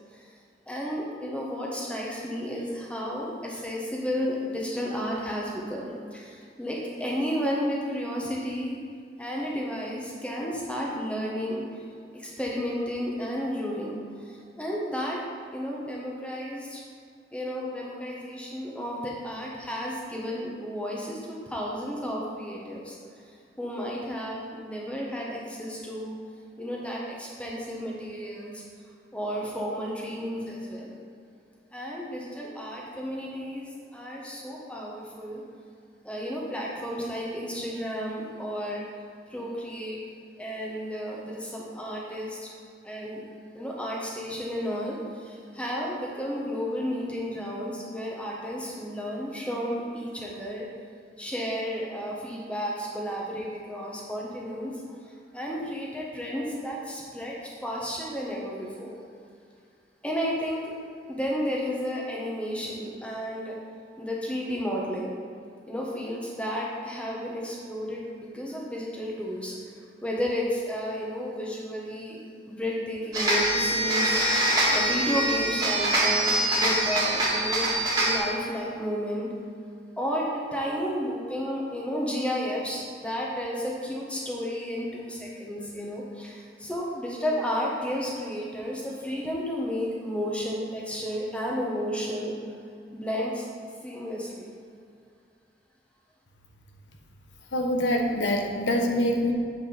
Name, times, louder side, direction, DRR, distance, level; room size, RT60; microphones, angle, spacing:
voice 1, 0.7-8.8 9.2-11.6 12.1-15.2 15.5-16.8 17.3-23.0 23.6-26.1 26.6-28.6 29.1-30.9 31.7-35.4 36.0-38.8 39.3-40.0 40.4-42.5 42.8-43.2 43.5-50.7 51.2-54.7 55.3-59.0 60.0-60.8 61.1-63.6 64.0-65.1 65.7-68.0 68.3-69.5 70.0-72.2 72.5-74.1 74.7-77.7 78.0-79.3 80.0-92.3 92.9-93.5 93.8-94.5, equal, 5° left, -3 dB, 1.3 m, -32 dB
Pipe and Drum, 73.1-78.2, right 1 dB, 20° right, 1.9 m, -24 dB
voice 2, 97.5-99.3, left 1 dB, 90° left, 3 dB, 1.1 m, -25 dB
8.4 x 5.0 x 5.6 m, 2.3 s
head